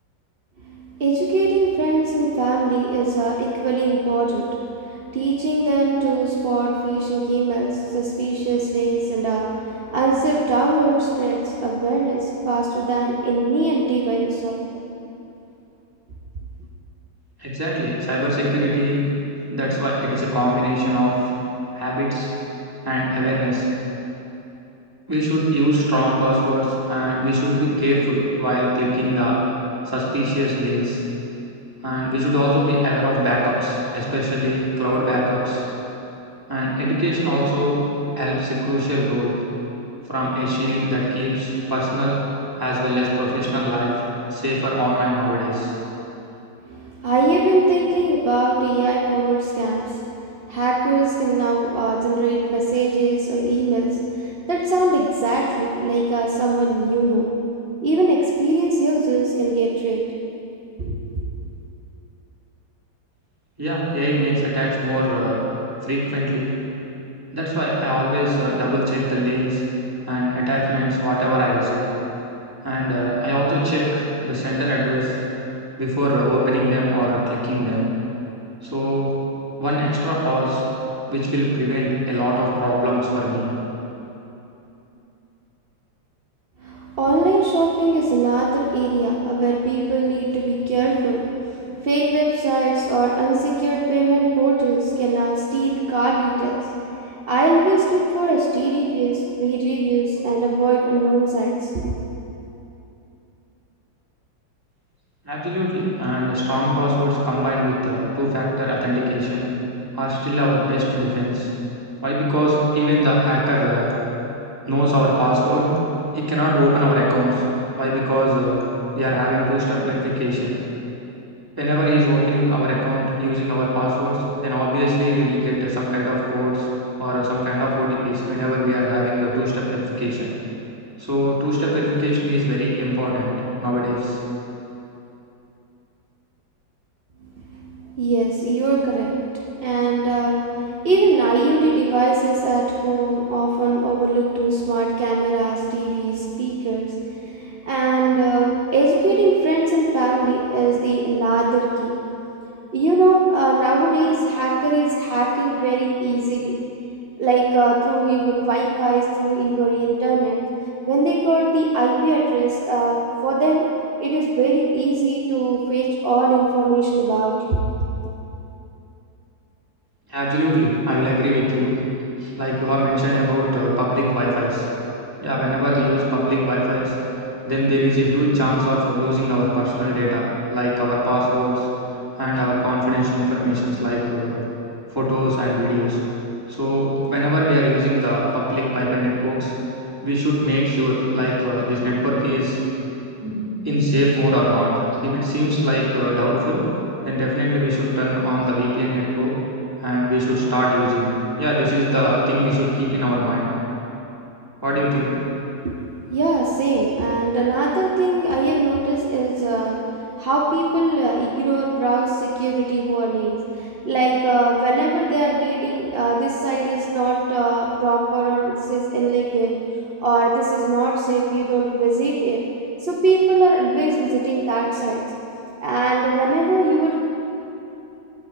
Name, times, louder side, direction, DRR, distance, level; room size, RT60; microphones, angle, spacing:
voice 1, 0.7-14.8 46.6-50.1 50.5-57.4 57.8-60.0 60.8-61.2 86.6-101.9 137.5-152.0 152.7-156.6 157.2-160.4 160.9-167.6 205.6-219.7 220.0-222.5 222.8-225.0 225.6-227.0, right 3 dB, 45° right, -3 dB, 0.7 m, -20 dB
voice 2, 17.4-19.0 19.5-21.1 21.7-22.3 22.8-23.7 25.1-29.4 29.9-31.0 31.8-35.6 36.5-37.8 38.2-39.3 40.1-42.2 42.6-43.9 44.3-45.7 63.6-65.4 65.8-66.5 67.3-69.6 70.0-71.8 72.6-75.2 75.8-77.9 78.6-79.1 79.6-80.6 81.1-83.5 105.2-109.5 109.9-111.5 112.0-113.9 114.7-115.7 116.1-117.4 117.8-118.6 118.9-120.5 121.6-126.7 127.0-130.3 131.0-133.3 133.6-134.2 170.1-171.8 172.2-174.7 175.2-176.9 177.4-181.7 182.2-184.4 184.9-186.0 186.5-189.5 190.0-192.6 193.2-194.7 195.0-196.6 197.0-199.3 199.8-201.1 201.4-203.5 204.6-205.2, equal, 10° right, -7 dB, 2.6 m, -21 dB
9.4 x 9.3 x 7.9 m, 2.9 s
omnidirectional pair, 2.1 m